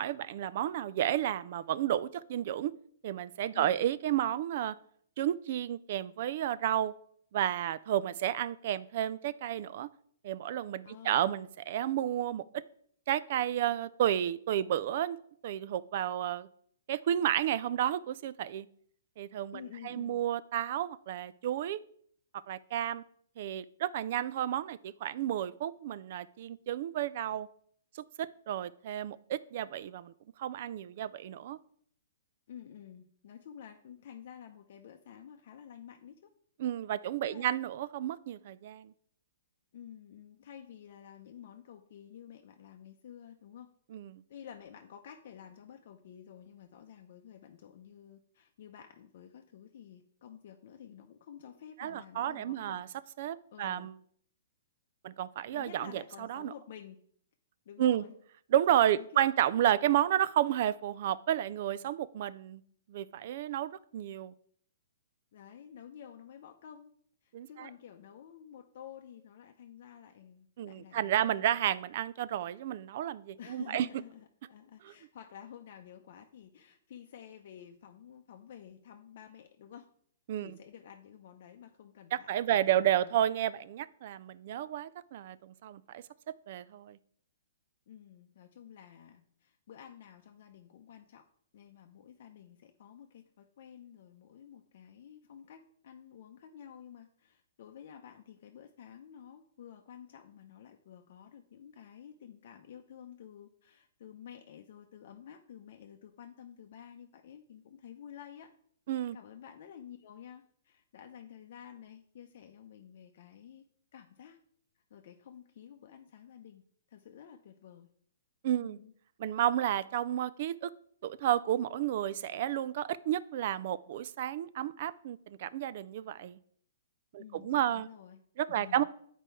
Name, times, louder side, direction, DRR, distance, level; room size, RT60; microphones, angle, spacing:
voice 1, 0.0-2.7 3.0-4.7 5.2-6.9 7.3-9.9 10.2-12.6 13.1-15.2 15.4-16.5 16.9-18.7 19.2-21.8 22.5-23.0 23.4-27.5 28.2-30.1 30.4-31.6 36.6-38.9 43.9-44.1 51.8-52.9 53.2-53.9 55.0-56.5 57.8-58.0 58.5-62.6 62.9-64.3 67.3-67.7 70.6-73.9 80.3-80.5 82.1-86.0 86.5-87.0 108.9-109.2 118.4-118.8 119.2-120.7 121.0-126.4 127.1-127.9 128.4-128.8, right 11 dB, 50° right, 18 dB, 0.3 m, -31 dB
voice 2, 10.8-11.4 19.5-20.2 32.5-36.3 37.2-37.5 39.7-43.7 44.3-52.8 53.5-53.9 55.5-57.0 57.7-58.1 59.0-59.3 65.3-66.9 67.2-71.5 73.4-79.9 80.4-83.2 87.9-91.2 91.5-108.5 109.1-113.6 113.9-114.4 114.9-116.6 116.9-117.9 118.6-118.9 127.2-128.2 128.5-128.8, left 9 dB, 55° left, 4 dB, 0.6 m, -51 dB
8.1 x 4.5 x 4.5 m, 0.62 s
hypercardioid pair, 155°, 0 cm